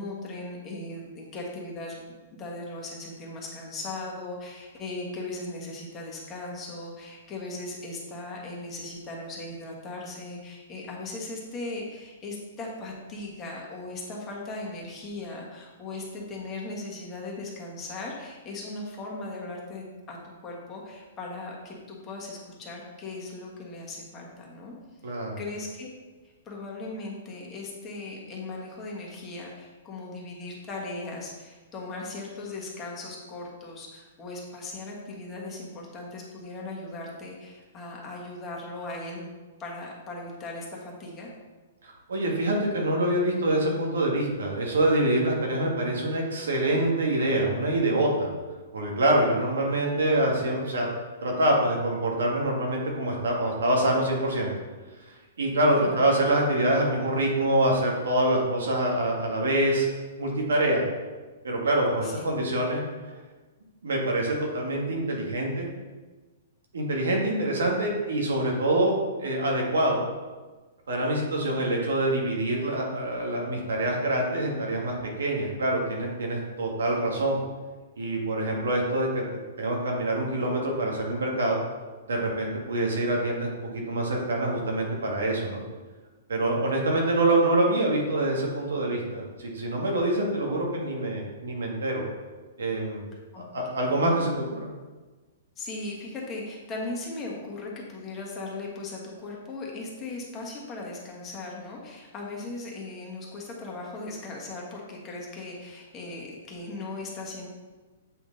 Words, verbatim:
nutren, eh, qué actividades lo hacen sentir más cansado, eh, qué veces necesita descanso, qué veces está, eh, necesita, no sé, hidratarse. Eh, a veces este, esta fatiga o esta falta de energía o este tener necesidad de descansar es una forma de hablarte a tu cuerpo para que tú puedas escuchar qué es lo que le hace falta, ¿no? Claro. ¿Crees que probablemente este, el manejo de energía, como dividir tareas, tomar ciertos descansos cortos o espaciar actividades importantes pudieran ayudarte a, a ayudarlo a él para, para evitar esta fatiga? Oye, fíjate que no lo había visto desde ese punto de vista. Eso de dividir las tareas me parece una excelente idea, una ideota. Porque claro, yo normalmente hacía, o sea, trataba pues, de comportarme normalmente como estaba, cuando estaba sano cien por ciento. Y claro, trataba de hacer las actividades al mismo ritmo, hacer todas las cosas a, a- a la vez, multitarea. Pero claro, bajo estas Sí, condiciones me parece totalmente inteligente, inteligente, interesante y sobre todo eh, adecuado para mi situación el hecho de dividir la- a- la- mis tareas grandes en tareas más pequeñas. Claro, tienes, tienes total razón. Y por ejemplo, esto de que tengo que caminar un kilómetro para hacer mi mercado, de repente pudiese ir a tiendas un poquito más cercanas justamente para eso, ¿no? Pero honestamente no lo, no lo había visto desde ese punto de vista. Si, si no me lo dicen, te lo juro que ni me, ni me entero. Em, a- a- ¿Algo más que se te ocurra? sí, fíjate, también se me ocurre que pudieras darle pues a tu cuerpo este espacio para descansar, ¿no? A veces eh, nos cuesta trabajo descansar porque crees que, eh, que no está haciendo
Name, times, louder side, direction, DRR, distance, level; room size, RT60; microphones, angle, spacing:
voice 1, 0.0-1.9 2.3-24.7 25.0-25.9 26.4-39.3 39.6-41.3 55.8-56.1 62.0-62.3 71.5-71.7 86.9-87.1 93.3-93.4 93.8-94.0 95.6-107.5, left 2 dB, 20° left, -3 dB, 1.3 m, -38 dB
voice 2, 25.0-25.4 41.8-48.3 48.7-50.9 51.2-54.5 55.4-59.9 60.2-60.8 61.4-62.8 63.8-65.7 66.7-68.9 69.2-70.0 70.9-77.4 78.0-79.2 79.6-81.6 82.1-83.6 83.9-85.6 86.3-92.0 92.6-93.0 93.5-94.7, right 1 dB, 90° right, -1 dB, 1.7 m, -25 dB
7.7 x 3.6 x 3.8 m, 1.3 s
hypercardioid pair, 150°, 0 cm